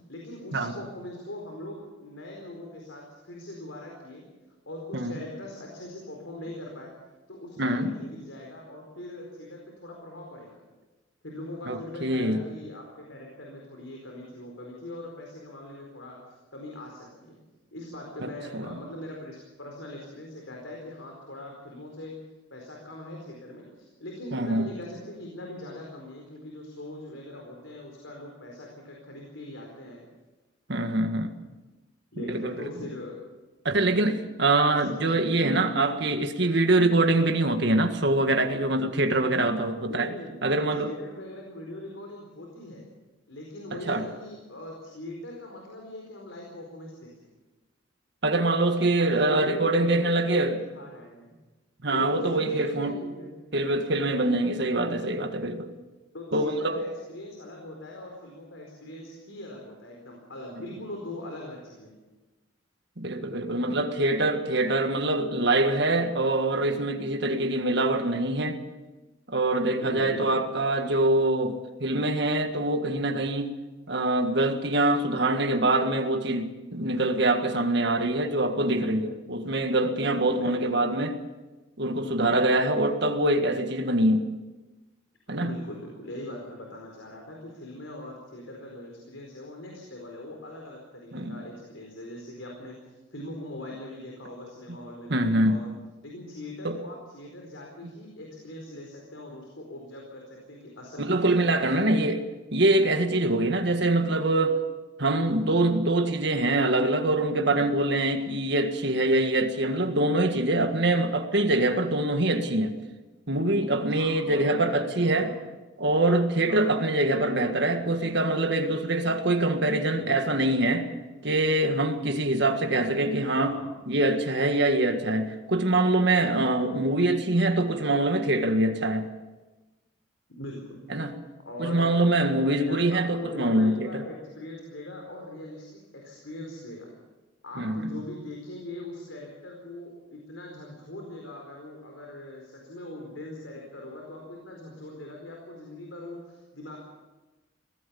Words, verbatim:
लेकिन उसी हाँ। परफ़ॉर्मेंस को हम लोग नए लोगों के साथ फिर से दोबारा किए और कुछ हुँ। कैरेक्टर्स अच्छे से परफ़ॉर्म नहीं कर पाए, तो उसका रेटिंग हुँ। गिर जाएगा और फिर थिएटर पे थोड़ा प्रभाव पड़ेगा। फिर लोगों का फीडबैक ओके। आएगा कि आपके कैरेक्टर में थोड़ी ये कमी थी, वो कमी थी और पैसे के मामले में थोड़ा कमी आ सकती है। इस बात पे मैं अच्छा। ब मतलब मेरा प्रेस पर्सनल एक्सपीरियंस ये कहता है कि हाँ, थोड़ा फ़िल्मों से पैसा कम है थिएटर में, लेकिन हुँ, इतना भी नहीं कह हुँ। सकते कि इतना भी ज़्यादा कम नहीं है क्योंकि जो शोज़ वगैरह होते हैं, उसका लोग पैसा टिकट खरीद के ही आते हैं। हुँ, हुँ, हुँ। बिल्कुल, तो बिल्कुल। फिर अच्छा लेकिन अ, जो ये है ना आपकी इसकी वीडियो रिकॉर्डिंग भी नहीं होती है ना शो वगैरह की जो मतलब थिएटर वगैरह होता होता है नहीं, अगर मान लो। थिएटर वगैरह की वीडियो रिकॉर्डिंग होती है, लेकिन वही अच्छा। है ना कि अ, थिएटर का मतलब ये है कि हम लाइव परफ़ॉर्मेंस देखें। अगर मान लो उसकी अगर हम लाइव रिकॉर्डिंग परफ़ॉर्मेंस देखने लगे। करके दिखा रहे हैं, हाँ वो तो तो वही उसमें फिर फोन फिल्म फिल्म फिल्में बन जाएंगी, सही बात है, सही बात है, बिल्कुल। तो तो थिएटर का मतलब। एक्सपीरियंस अलग होता है और फ़िल्मों का एक्सपीरियंस ही अलग होता है, एकदम अलग। बिल्कुल वो दो अलग-अलग चीज़ें हैं। बिल्कुल बिल्कुल मतलब थिएटर थिएटर मतलब लाइव है और इसमें किसी तरीके की मिलावट नहीं है। और देखा जाए तो बिल्कुल। आपका जो फिल्में हैं तो वो कहीं ना कहीं अ, गलतियां सुधारने के बाद में वो चीज़ निकल के आपके सामने आ रही है जो आपको दिख रही है, उसमें गलतियां बहुत होने के बाद में उनको सुधारा गया है और तब वो एक ऐसी चीज़ बनी है है ना। बिल्कुल, बिल्कुल। यही बात मैं बताना चाह रहा था कि फ़िल्में और थिएटर का जो एक्सपीरियंस है वो नेक्स्ट लेवल है, वो अलग-अलग तरीके का हम्म एक्सपीरियंस है। जैसे कि आपने फ़िल्मों को मोबाइल में भी देखा होगा, सिनेमा हॉल में भी हम्म देखा होगा, हम्म। लेकिन थिएटर तो को आप थिएटर जाके ही एक्सपीरियंस ले सकते हैं और उसको ऑब्ज़र्व कर सकते हैं कि असल में मतलब कुल थिएटर मिलाकर क्या ना ना है। ये ये एक ऐसी चीज होगी ना जैसे मतलब हम दो दो चीजें हैं अलग अलग और उनके बारे में बोल रहे हैं कि ये अच्छी है या ये अच्छी है, मतलब दोनों ही चीजें अपने अपनी जगह पर दोनों ही अच्छी हैं। मूवी अपनी हाँ, जगह पर अच्छी है और थिएटर अपनी जगह पर बेहतर है, किसी का मतलब एक दूसरे के साथ कोई कंपैरिजन ऐसा नहीं है कि हम किसी हिसाब से कह सकें कि हाँ ये अच्छा है या ये अच्छा है। कुछ मामलों में मूवी अच्छी है तो कुछ मामलों में थिएटर भी अच्छा है बिल्कुल। है ना। कुछ और मामलों में मूवीज थिएटर बुरी हैं तो आपको कुछ मामलों में लाइव थिएटर। एक्सपीरियंस देगा और रियलिस्टिक एक्सपीरियंस देगा। आप जो भी हम्म देखेंगे उस कैरेक्टर को इतना झकझोर देगा, अगर वो अगर सच में वो डेंस कैरेक्टर होगा तो आपको इतना झकझोर देगा कि आपको ज़िंदगी भर वो दिमाग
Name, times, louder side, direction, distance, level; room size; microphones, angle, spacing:
voice 1, 0.1-4.3 4.7-6.9 7.3-10.6 11.2-16.2 16.5-17.4 17.7-22.2 22.5-30.0 32.1-33.1 34.7-35.2 39.9-40.4 40.8-42.9 43.3-47.1 49.0-51.3 51.9-53.3 56.1-62.0 69.8-70.4 80.4-80.8 85.4-95.7 96.0-101.8 113.9-115.4 116.5-116.7 120.0-120.3 123.4-123.7 130.4-130.8 131.4-131.9 132.5-136.9 137.4-146.8, left 1 dB, 85° left, 4.5 m, -41 dB
voice 2, 7.6-7.9 11.7-12.4 18.5-18.6 24.3-24.7 30.7-31.3 32.3-32.5 33.6-40.1 40.4-40.9 43.9-44.0 48.2-50.5 51.8-52.9 53.5-55.7 56.3-56.8 63.0-68.6 69.3-73.5 73.9-81.2 81.8-84.3 85.3-85.5 91.1-91.4 95.1-95.6 96.6-96.8 101.0-102.2 102.5-104.6 105.0-112.7 113.3-115.3 115.8-120.9 121.2-123.5 123.9-129.1 130.9-131.1 131.6-134.0 137.6-138.0, right 2 dB, 60° right, 1.7 m, -24 dB
23.0 x 17.0 x 7.1 m
head